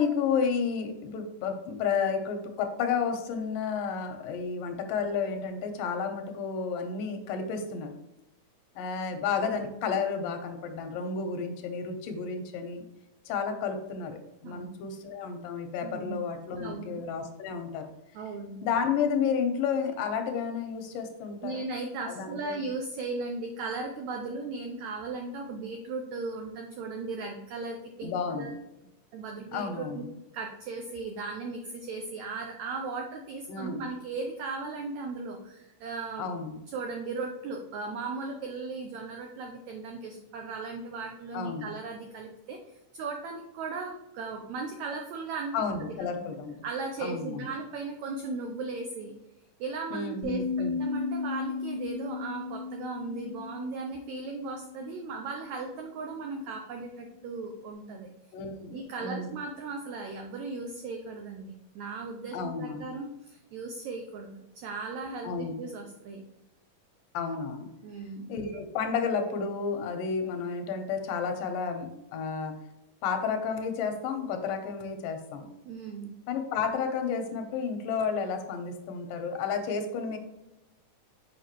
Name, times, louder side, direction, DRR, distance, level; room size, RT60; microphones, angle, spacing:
voice 1, 0.0-7.9 8.8-12.8 13.3-17.9 18.6-21.6 22.0-22.6 28.0-28.5 29.5-30.1 33.5-33.9 36.2-36.6 41.3-41.7 45.5-46.5 47.0-47.5 49.9-50.8 58.3-59.4 62.3-62.8 65.2-65.6 67.1-67.7 68.3-72.6 73.0-75.5 76.3-80.2, left 6 dB, 80° left, 6 dB, 2.3 m, -31 dB
voice 2, 15.8-16.2 16.5-17.0 18.1-18.6 21.4-28.6 29.1-30.0 30.3-36.3 36.7-45.5 45.8-46.2 46.6-49.1 49.6-58.1 58.7-66.2 67.8-68.3 75.6-76.1, right 4 dB, 90° right, 3 dB, 1.6 m, -37 dB
sound 1, 50.2-55.4, left 4 dB, 60° right, 3.6 m, -35 dB
6.5 x 5.4 x 2.9 m, 0.90 s
omnidirectional pair, 4.0 m